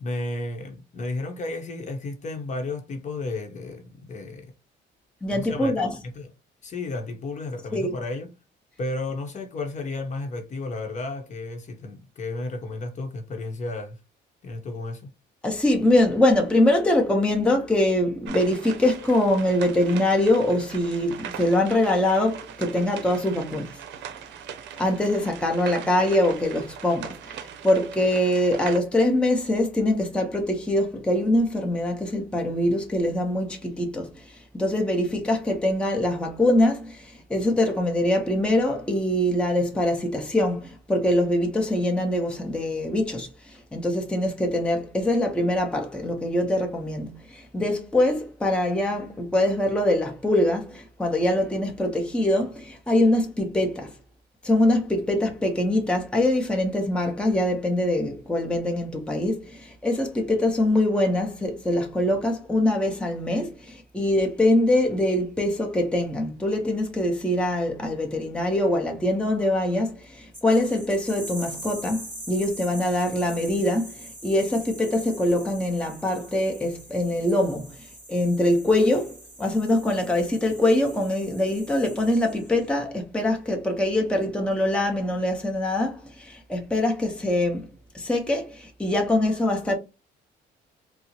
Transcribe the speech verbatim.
Me, me dijeron que ahí exi- existen varios tipos de, de, de- De ¿cómo se llama? De antipulgas. tratamiento. Sí, de antipulgas, de tratamiento Sí. para ello, pero no sé cuál sería el más efectivo, la verdad, que si te- ¿qué me recomiendas tú? ¿Qué experiencias tienes tú con eso? Sí, bien, bueno, primero te recomiendo que verifiques con el veterinario o si te lo han regalado, que tenga todas sus vacunas antes de sacarlo a la calle o que lo expongas. Porque a los tres meses tienen que estar protegidos porque hay una enfermedad que es el parvovirus que les da muy chiquititos. Entonces verificas que tengan las vacunas. Eso te recomendaría primero y la desparasitación, porque los bebitos se llenan de, de bichos. Entonces tienes que tener, esa es la primera parte, lo que yo te recomiendo. Después, para ya puedes ver lo de las pulgas, cuando ya lo tienes protegido, hay unas pipetas. Son unas pipetas pequeñitas. Hay de diferentes marcas, ya depende de cuál venden en tu país. Esas pipetas son muy buenas, se, se las colocas una vez al mes y depende del peso que tengan. Tú le tienes que decir al, al veterinario o a la tienda donde vayas cuál es el peso de tu mascota y ellos te van a dar la medida y esas pipetas se colocan en la parte, en el lomo, entre el cuello, más o menos con la cabecita del cuello, con el dedito le pones la pipeta, esperas que, porque ahí el perrito no lo lame, no le hace nada, esperas que se seque y ya con eso va a estar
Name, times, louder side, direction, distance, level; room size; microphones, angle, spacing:
voice 1, 0.0-4.5 5.3-5.8 6.1-6.3 6.6-8.3 8.8-14.0 14.4-15.1, left 2 dB, 40° left, 0.8 m, -33 dB
voice 2, 5.2-5.9 7.7-7.9 15.4-23.8 24.8-34.1 34.5-53.9 54.4-77.8 78.1-87.7 87.9-89.7, left 1 dB, 5° left, 0.8 m, -23 dB
sound 1, 18.2-28.8, right 9 dB, 75° right, 0.6 m, -40 dB
sound 2, 70.3-82.6, right 1 dB, 10° right, 2.1 m, -43 dB
4.2 x 2.0 x 2.8 m
cardioid pair, 115°, 18 cm